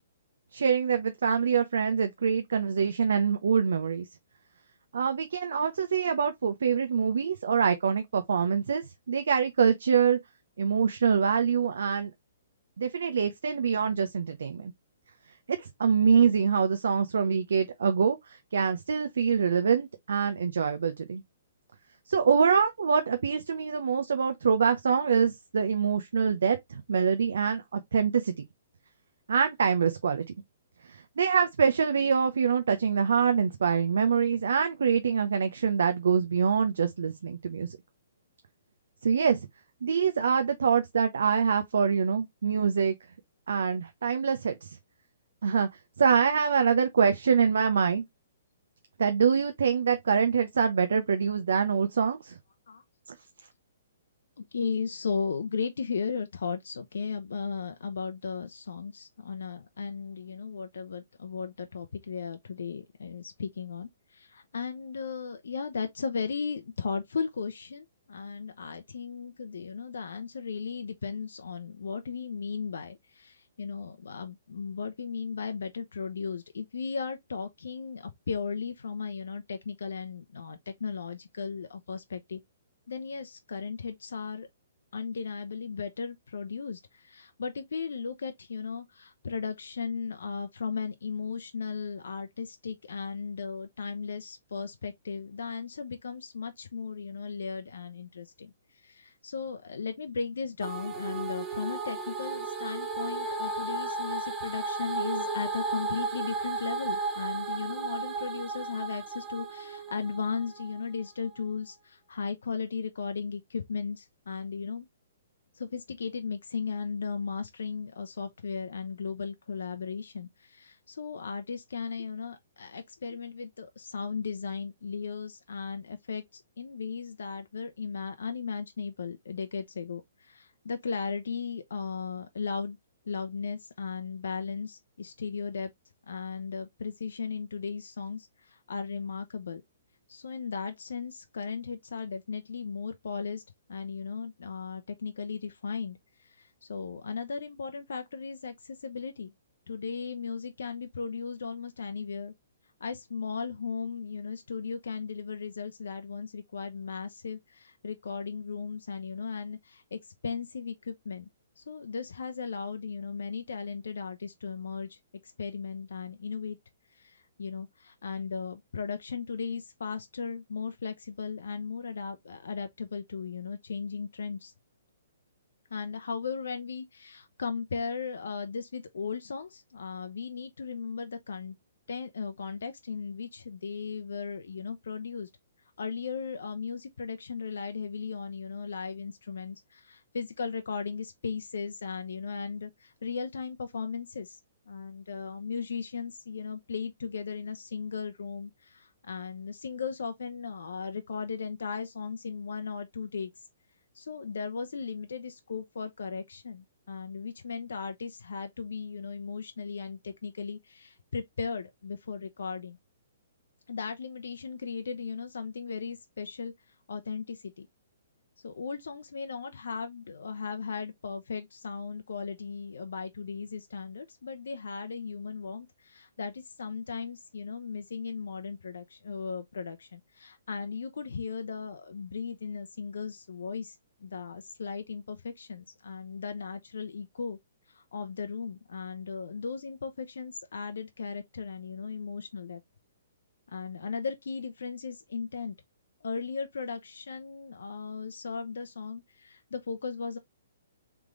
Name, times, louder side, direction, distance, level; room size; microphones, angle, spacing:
voice 1, 0.5-4.1 4.9-10.2 10.6-12.1 12.8-14.7 15.5-21.2 22.1-28.3 29.3-30.2 30.9-37.8 39.0-39.5 39.8-42.9 43.5-44.7 45.4-45.7 46.0-48.0 49.0-52.4, right 6 dB, 75° right, 0.6 m, -25 dB
voice 2, 54.4-82.4 82.9-84.5 84.9-114.9 115.5-132.8 133.1-135.7 136.1-139.6 140.1-143.4 143.7-149.3 149.7-152.3 152.8-161.3 161.6-165.0 165.4-166.6 166.9-174.5 175.7-181.5 181.9-185.3 185.8-194.4 194.7-203.5 203.9-212.8 213.7-216.5 216.9-217.7 218.4-237.4 237.7-242.6 243.5-245.5 246.0-250.2, left 5 dB, 80° left, 0.6 m, -36 dB
sound 1, 100.6-110.8, right 4 dB, 15° right, 0.9 m, -34 dB
3.5 x 3.2 x 3.7 m
hypercardioid pair, 140°, 0 cm